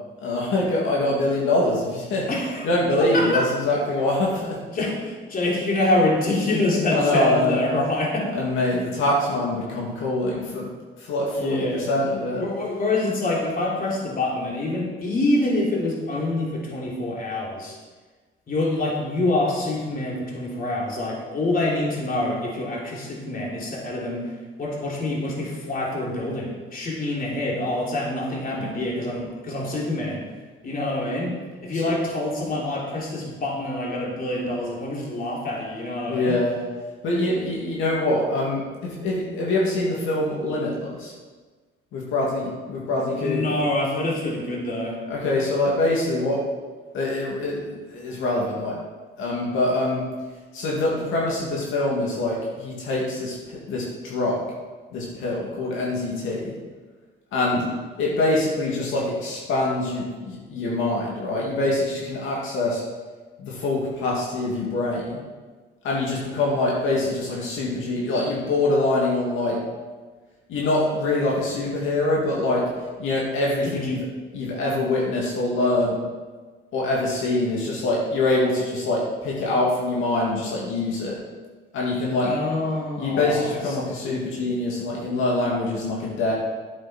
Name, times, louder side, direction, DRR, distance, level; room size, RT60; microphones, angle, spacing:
voice 1, 0.2-2.3 2.6-4.6 6.9-7.6 8.3-10.7 11.0-12.4 28.5-28.7 31.7-31.9 36.1-36.6 37.0-41.1 41.9-43.6 45.1-46.4 46.9-48.8 49.2-50.0 50.5-54.4 54.9-56.5 57.3-57.6 58.0-62.8 63.4-65.2 65.8-69.6 70.5-72.6 73.0-74.0 74.3-76.0 76.7-81.2 81.7-82.3 83.0-86.3, left 2 dB, 85° left, -4 dB, 2.5 m, -24 dB
voice 2, 2.3-2.7 3.1-3.5 4.7-8.3 11.4-11.8 12.4-17.8 18.5-24.3 24.6-30.2 30.6-31.4 31.6-36.4 37.3-37.4 43.2-45.0 57.5-57.6 73.6-73.9 82.2-84.2, left 2 dB, 45° left, -3 dB, 3.2 m, -26 dB
11.5 x 8.3 x 4.4 m, 1.4 s
cardioid pair, 90°, 20 cm